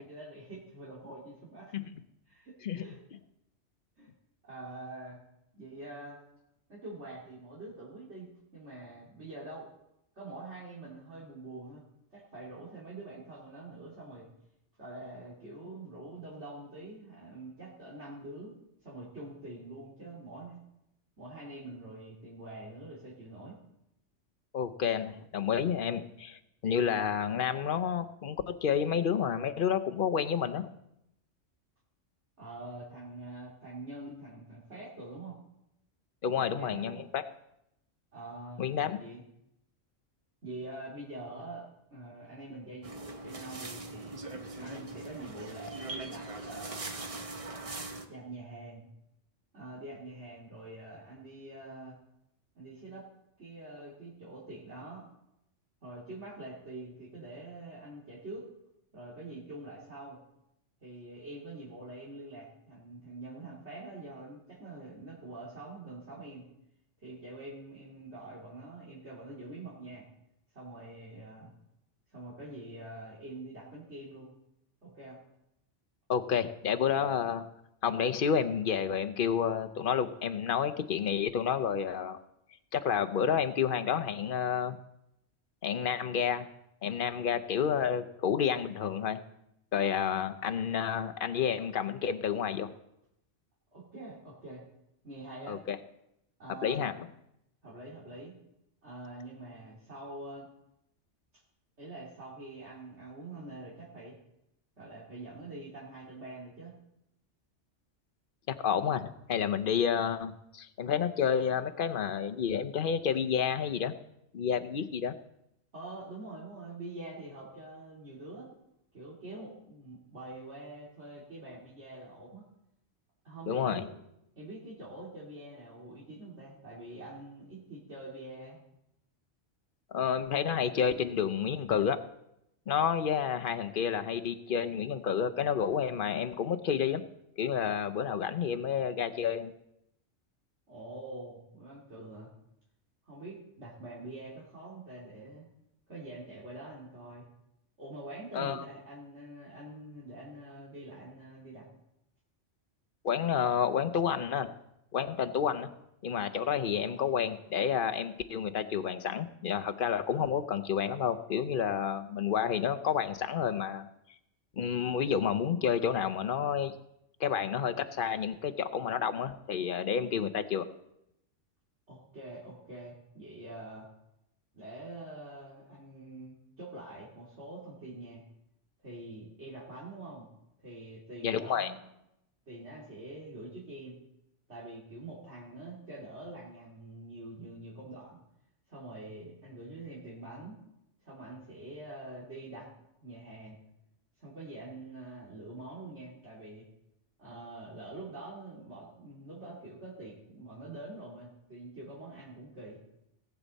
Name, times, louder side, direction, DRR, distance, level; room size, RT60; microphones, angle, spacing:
voice 1, 0.0-1.7 2.3-3.0 4.0-4.1 4.5-5.2 5.5-6.2 6.7-9.7 10.2-11.8 12.1-14.3 14.8-18.5 18.8-20.6 21.2-23.6 32.4-35.4 36.3-37.1 38.1-39.2 40.4-44.2 44.6-46.8 48.1-48.9 49.5-52.0 52.5-53.1 53.4-55.1 55.8-58.5 58.9-60.2 60.8-66.4 67.0-70.1 70.5-71.5 72.1-74.3 74.8-75.2 93.7-94.7 95.0-95.6 96.4-96.9 97.6-98.3 98.8-100.5 101.8-104.2 104.8-106.7 115.7-118.5 118.9-122.4 123.2-123.9 124.4-128.6 140.7-142.3 143.0-145.5 145.9-147.3 147.8-151.7 171.9-173.9 174.5-178.2 178.8-180.3 180.6-181.8 182.5-184.0 184.5-188.2 188.7-190.6 191.0-192.7 193.0-193.6 194.2-196.7 197.2-202.8, right 2 dB, 65° right, -6 dB, 2.8 m, -45 dB
voice 2, 24.5-30.7 36.2-37.2 38.6-39.0 76.1-77.5 77.8-82.2 82.7-84.8 85.6-86.5 86.8-89.2 89.7-92.7 95.5-95.8 96.6-96.9 108.5-113.9 114.3-115.1 123.5-123.8 129.9-132.0 132.7-137.1 137.4-139.5 148.3-148.6 153.0-154.5 154.9-155.7 156.0-163.9 164.6-166.7 167.2-170.7 181.2-181.7, left 8 dB, 55° left, 9 dB, 0.8 m, -30 dB
sound 1, 42.8-48.1, right 2 dB, 30° right, 0.9 m, -41 dB
18.5 x 8.3 x 4.1 m, 0.82 s
omnidirectional pair, 1.2 m